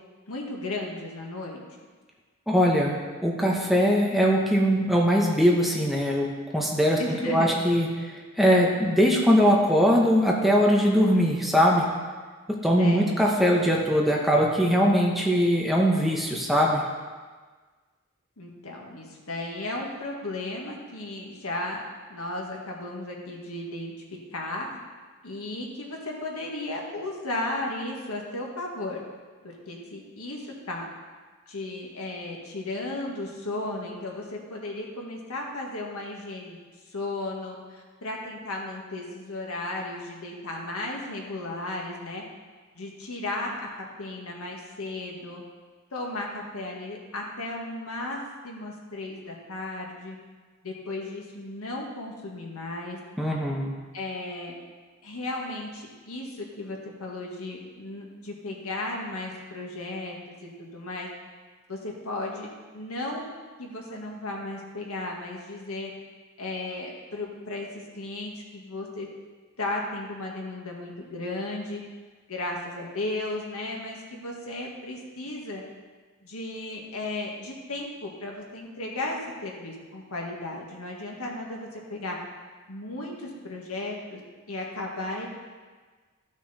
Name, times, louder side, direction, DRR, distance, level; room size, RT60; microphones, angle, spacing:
voice 1, 0.3-1.6 7.0-7.6 12.8-13.1 18.4-21.8 22.1-23.9 24.3-24.7 25.2-29.0 29.4-30.9 31.5-36.6 36.9-42.2 42.8-45.4 45.9-50.2 50.6-53.0 53.9-54.5 55.0-61.1 61.7-62.5 62.7-63.3 63.6-65.9 66.4-69.1 69.6-71.8 72.3-75.6 76.2-82.2 82.7-84.2 84.5-85.3, left 2 dB, 85° left, -1 dB, 1.7 m, -35 dB
voice 2, 2.5-2.9 3.2-7.9 8.4-11.9 12.5-16.8 53.2-53.7, equal, ahead, -2 dB, 1.1 m, -21 dB
14.0 x 6.2 x 4.2 m, 1.4 s
head